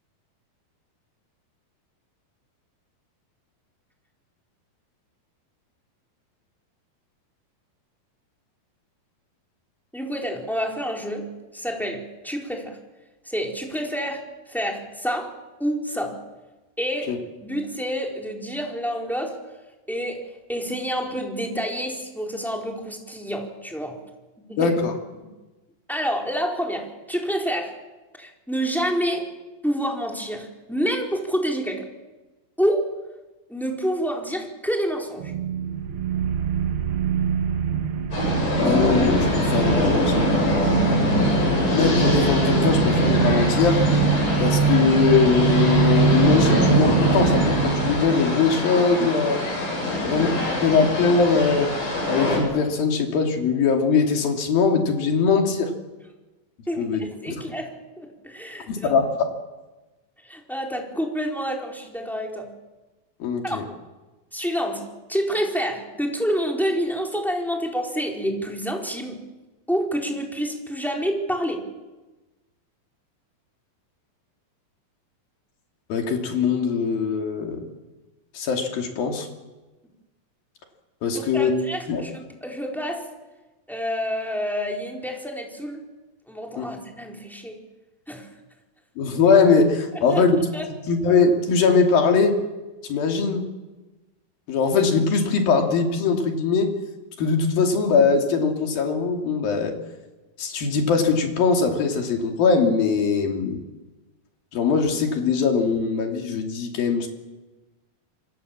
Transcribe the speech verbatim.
Du coup, Ethan, on va faire un jeu, ça s'appelle Tu préfères. C'est tu préfères faire ça ou ça. Et le but, c'est de dire l'un ou l'autre et essayer un peu de détailler pour que ça soit un peu croustillant, tu vois. D'accord. Alors, la première, tu préfères ne jamais pouvoir mentir, même pour protéger quelqu'un, ou ne pouvoir dire que des mensonges. Parce que euh, moi je suis toujours content, ça. Je veux dire des grosses choses, euh, de la peur, euh, avec une personne, je sais pas, tu veux lui avouer tes sentiments, mais t'es obligé de mentir. Je veux dire, C'est clair. ça va pas. Ah, t'as complètement d'accord, je suis d'accord avec toi. Ok. Alors, suivante. Tu préfères que tout le monde devine instantanément tes pensées les plus intimes ou que tu ne puisses plus jamais parler? Bah, que tout le monde euh, sache ce que je pense. Parce Donc que ça veut dire, je, je passe, euh, il y a une personne, elle te saoule, on va entendre, ah, celle-là, elle me fait chier. ouais, mais en fait, le truc, c'est que plus jamais, plus jamais parler, t'imagines? Genre, en fait, je l'ai plus pris par dépit, entre guillemets, parce que de toute façon, bah, ce qu'il y a dans ton cerveau, bon, bah, si tu dis pas ce que tu penses, après, ça, c'est ton problème, mais, genre, moi, je sais que déjà, dans ma vie, je dis quand même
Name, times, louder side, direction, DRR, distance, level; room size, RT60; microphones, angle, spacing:
voice 1, 9.9-12.8 13.2-15.3 15.6-16.2 16.8-17.1 17.4-19.4 19.9-24.0 24.4-24.8 25.2-25.3 25.9-27.8 28.2-29.3 29.6-31.8 32.6-32.9 33.5-35.3 49.9-50.1 50.5-50.6 56.7-58.9 60.2-62.5 63.4-63.6 64.3-69.2 69.7-71.7 81.1-83.1 83.7-85.8 86.3-87.6 88.1-88.3 90.1-90.2 90.5-90.7, equal, ahead, 0 dB, 4.0 m, -28 dB
voice 2, 24.6-24.9 38.6-40.1 41.7-43.8 44.4-49.4 50.0-50.3 50.6-51.7 52.1-55.7 56.8-57.4 58.7-59.1 63.2-63.6 75.9-77.6 78.3-79.3 81.0-81.5 81.9-82.0 86.6-86.7 89.0-90.4 90.9-92.4 92.9-93.5 94.5-96.7 97.2-99.7 100.4-103.6 104.5-107.1, left 5 dB, 80° left, 3 dB, 4.6 m, -21 dB
sound 1, 35.2-47.9, right 8 dB, 85° right, 1.2 m, -24 dB
sound 2, 38.1-52.4, left 2 dB, 65° left, 8.5 m, -23 dB
27.0 x 25.0 x 7.4 m, 1.1 s
omnidirectional pair, 4.1 m